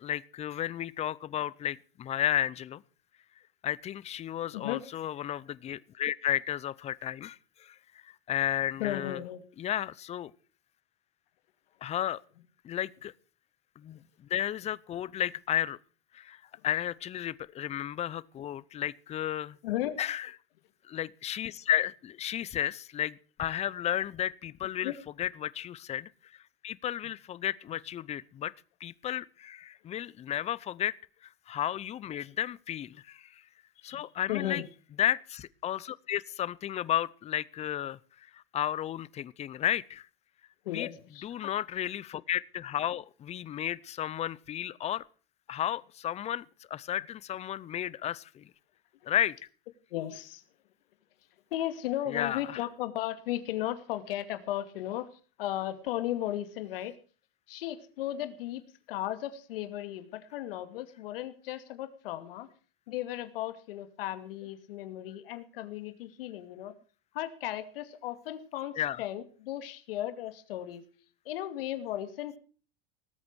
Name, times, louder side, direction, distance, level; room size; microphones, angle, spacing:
voice 1, 0.0-2.8 3.6-7.8 8.0-9.2 9.6-10.3 11.8-12.2 12.6-13.1 13.8-15.8 16.1-19.6 20.0-20.3 20.9-26.1 26.6-28.5 28.8-30.9 31.5-33.4 33.8-34.6 35.0-38.0 38.3-40.1 40.7-40.9 41.2-45.0 45.5-48.5 49.1-49.4 52.1-52.6 68.8-69.0, left 11 dB, 20° left, 0.6 m, -33 dB
voice 2, 8.8-9.4 19.6-20.0 24.8-24.9 33.9-34.0 34.3-34.6 40.7-41.3 49.9-50.4 51.5-55.1 55.4-56.9 57.5-58.6 58.9-62.5 62.9-66.7 67.1-70.8 71.3-72.4, left 13 dB, 75° left, 2.6 m, -35 dB
19.0 x 8.6 x 6.2 m
supercardioid pair, 140°, 29 cm